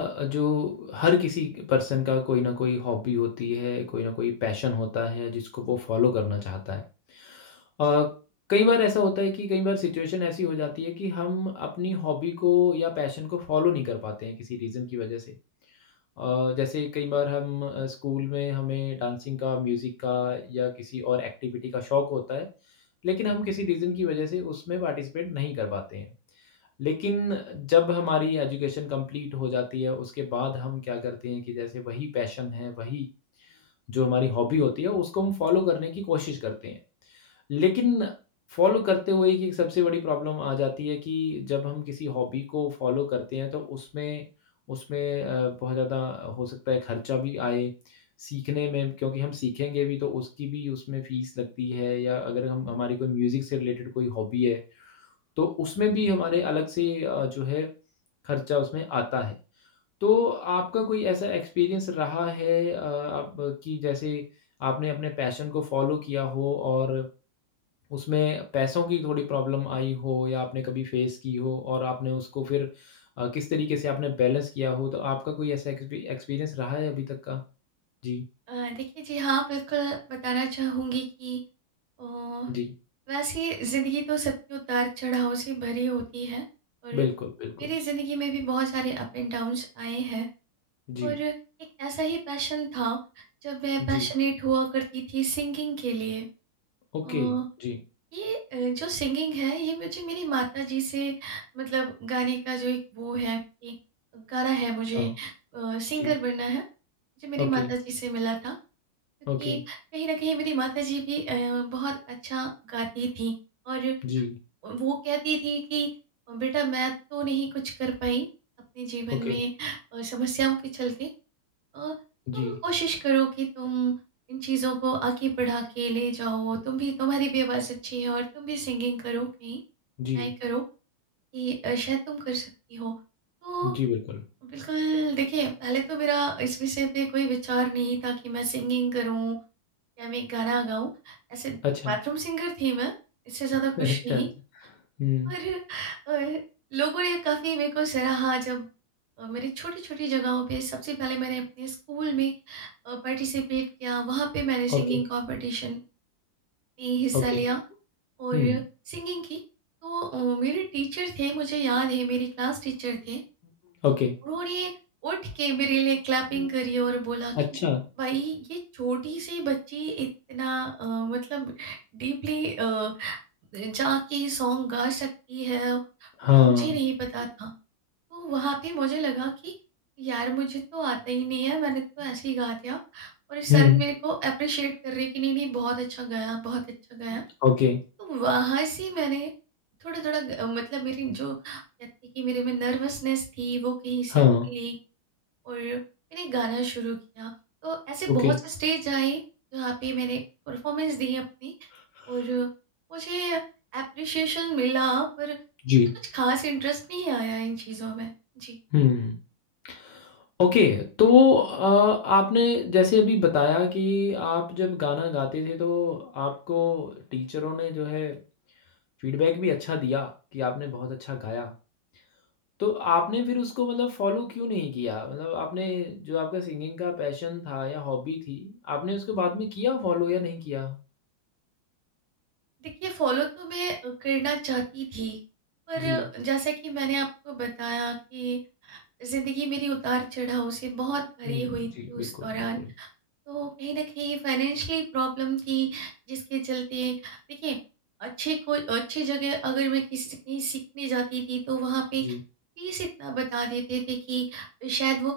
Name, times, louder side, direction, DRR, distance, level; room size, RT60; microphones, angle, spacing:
voice 1, 0.0-6.8 7.1-8.2 8.5-15.3 16.2-22.5 23.0-26.1 26.8-33.1 33.9-36.7 37.5-38.1 38.5-44.2 44.7-47.7 48.2-55.0 55.4-57.7 58.2-59.3 60.0-64.2 64.6-67.1 67.9-77.4 78.0-78.2 82.5-82.7 86.9-87.7 90.9-91.2 93.8-94.1 96.9-97.8 104.9-105.1 105.9-106.1 107.4-107.7 109.3-109.6 114.0-114.3 119.1-119.4 122.3-122.6 130.0-130.3 133.6-134.2 141.6-141.9 143.8-144.3 145.0-145.3 154.7-155.0 157.1-157.4 158.3-158.6 163.8-164.2 166.3-166.5 167.4-167.8 176.2-176.8 183.5-183.8 187.4-187.8 194.1-194.5 198.1-198.4 201.7-202.2 205.6-205.9 208.7-209.2 209.7-218.2 219.0-221.5 222.6-230.8 235.8-236.1 241.3-242.5 252.0-252.2, left 7 dB, 75° left, 4 dB, 1.0 m, -26 dB
voice 2, 78.5-81.4 82.0-82.5 83.1-86.4 86.8-87.1 87.6-90.3 91.0-91.3 91.8-96.3 97.0-97.5 98.1-103.7 104.1-106.6 107.2-108.6 109.4-113.4 113.7-114.0 114.6-115.9 116.3-117.5 117.8-118.3 118.8-121.1 121.7-121.9 122.3-124.0 124.3-129.6 130.1-130.6 131.3-133.0 133.4-133.7 134.4-139.4 140.0-141.6 141.9-142.9 143.3-144.3 145.3-146.4 146.7-148.7 149.2-155.8 156.8-157.6 158.2-158.6 158.9-159.4 159.8-163.2 164.3-164.7 165.0-167.3 168.0-173.2 173.5-176.1 176.4-177.5 178.1-179.5 180.0-186.6 186.9-187.2 188.0-189.3 189.8-191.6 192.2-194.2 194.5-194.7 195.5-195.8 196.1-197.3 197.6-199.2 199.5-201.5 202.1-202.5 202.9-203.4 203.7-205.4 206.1-208.1 208.4-208.6 232.8-235.2 235.7-238.4 238.7-242.9 243.3-247.6 248.0-252.2 252.6-255.1, right 5 dB, 80° right, 2 dB, 1.7 m, -29 dB
3.5 x 2.0 x 3.5 m, 0.32 s
omnidirectional pair, 2.2 m